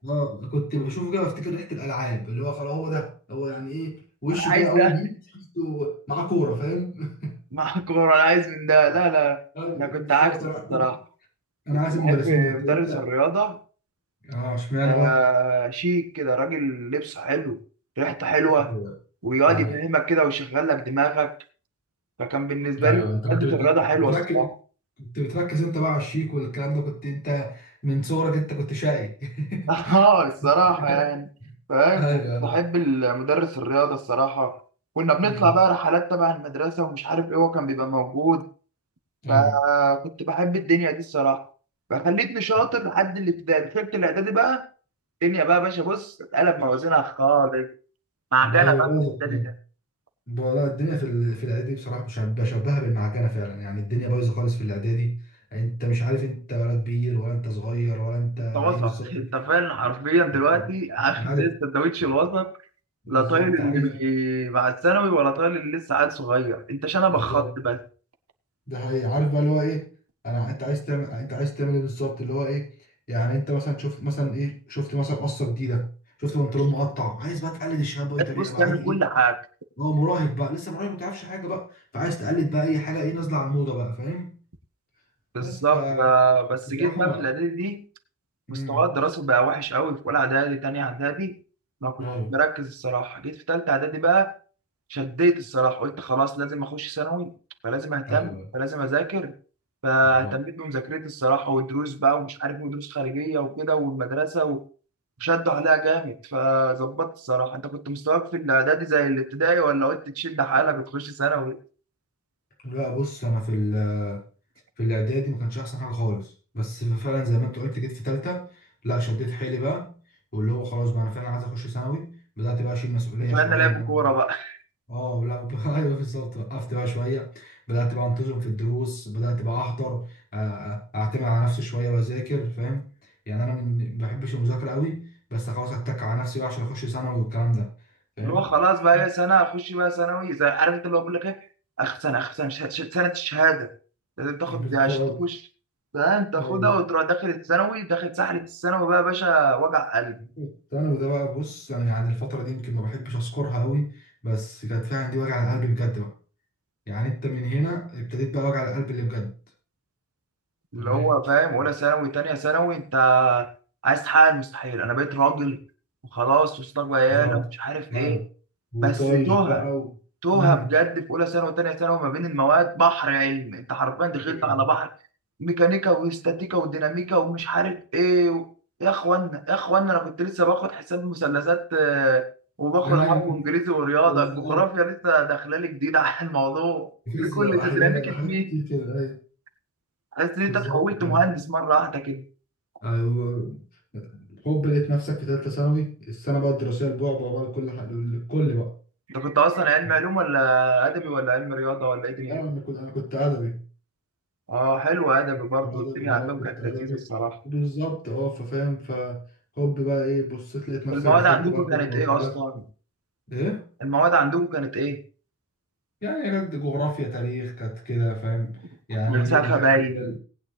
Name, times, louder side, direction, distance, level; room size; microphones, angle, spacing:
voice 1, 0.0-5.1 5.5-7.4 9.5-11.0 11.7-13.1 14.2-15.2 18.6-18.9 19.5-19.7 22.8-23.7 24.0-24.5 25.0-30.0 30.4-30.5 30.8-31.0 31.9-32.5 35.2-35.5 39.2-39.5 48.4-49.5 50.3-55.2 55.5-59.3 59.8-59.9 60.3-60.7 61.2-61.5 63.0-64.0 67.1-67.5 68.7-69.9 70.2-72.7 73.1-75.9 76.2-79.0 79.8-84.3 85.4-86.1 86.7-87.3 88.5-88.8 92.0-92.3 98.1-98.4 100.2-100.3 112.6-114.2 114.8-119.9 120.3-124.1 124.9-132.9 133.3-137.7 138.2-138.4 138.9-139.0 144.4-145.2 146.3-146.7 150.4-156.1 156.9-159.3 160.8-161.1 167.1-167.5 167.9-168.2 168.7-169.8 170.3-170.7 174.3-174.7 182.8-183.5 184.1-184.6 187.1-189.2 190.5-191.2 192.8-193.6 193.9-198.7 202.3-203.6 205.6-207.0 207.4-209.2 209.6-212.3 213.3-213.7 216.0-218.6 218.9-220.2, right 1 dB, 40° left, 5.2 m, -27 dB
voice 2, 4.4-4.9 7.5-9.4 9.7-10.4 10.7-11.0 11.9-13.6 14.8-17.6 18.0-18.7 19.2-21.3 22.2-24.5 29.7-31.2 31.7-34.6 35.0-38.4 39.3-41.4 41.9-44.6 45.2-47.7 48.3-48.9 49.2-49.3 58.5-62.5 63.1-67.8 78.4-79.4 85.3-87.8 88.5-91.4 91.8-92.0 92.3-94.3 94.9-97.3 97.6-99.3 99.8-104.6 105.2-111.6 123.3-124.6 138.2-141.4 141.8-143.7 144.2-145.3 145.9-150.2 160.7-163.5 163.8-165.6 166.1-168.2 168.8-169.6 170.2-174.9 175.4-178.5 178.8-182.3 182.6-186.9 187.2-188.5 190.2-192.2 199.1-202.4 204.5-207.4 210.9-212.6 213.8-215.0 219.1-220.1, right 4 dB, 75° right, 1.4 m, -22 dB
19.0 x 8.9 x 3.2 m
head